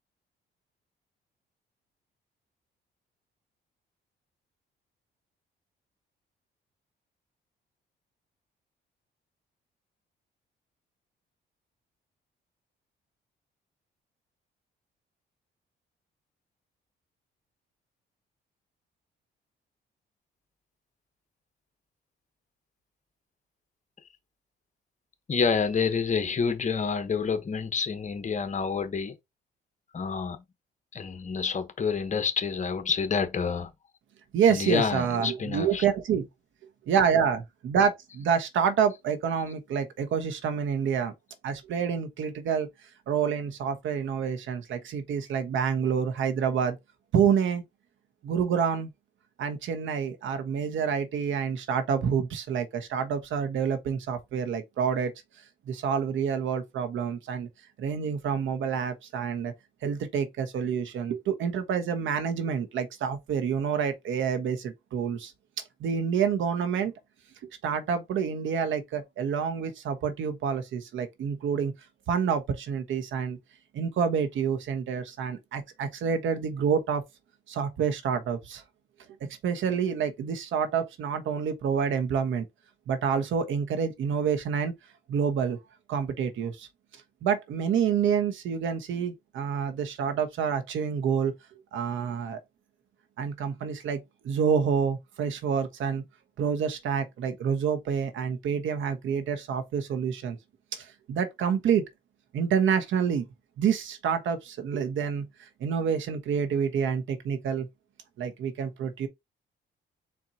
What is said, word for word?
Yeah, yeah, there is a huge uh, developments in India nowadays. Uh, in the software industries, I would say that, uh, Yes, yes. yeah, Uh, it's been a you can see. Yeah, yeah. That's the startup economic like ecosystem in India has played in critical role in software innovations like cities like Bangalore, Hyderabad, Pune, Gurugram and Chennai are major I T and startup hubs. Like uh, startups are developing software like products, they solve real world problems and ranging from mobile apps and health tech uh, solution to enterprise uh, management like software, you know, right? A I based tools. The Indian government startup to India like uh, along with supportive policies like including fund opportunities and incubative centers and ac- accelerated the growth of software startups, especially like these startups not only provide employment but also encourage innovation and global competitives. But many Indians, you can see, uh, the startups are achieving goal, uh, and companies like Zoho, Freshworks, and Browser Stack like Rozopay and Paytm have created software solutions that complete internationally. These startups like, then innovation, creativity, and technical, like we can produce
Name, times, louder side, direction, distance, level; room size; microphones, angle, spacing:
voice 1, 25.3-29.2 29.9-30.4 30.9-33.7 34.5-35.9, left 5 dB, 40° left, 1.0 m, -28 dB
voice 2, 34.3-36.3 36.9-41.1 41.4-42.7 43.1-46.8 47.1-47.6 48.2-48.9 49.4-55.1 55.7-57.5 57.8-59.5 59.8-65.3 65.8-66.9 67.6-71.7 72.1-73.4 73.7-77.0 77.5-78.6 79.4-82.5 82.9-84.7 85.1-85.6 85.9-86.7 87.2-91.3 91.7-92.4 93.2-96.0 96.4-100.4 100.7-101.8 102.3-103.3 103.6-107.7 108.2-109.1, right 7 dB, 75° right, 1.2 m, -28 dB
4.4 x 4.2 x 2.8 m
cardioid pair, 90°, 20 cm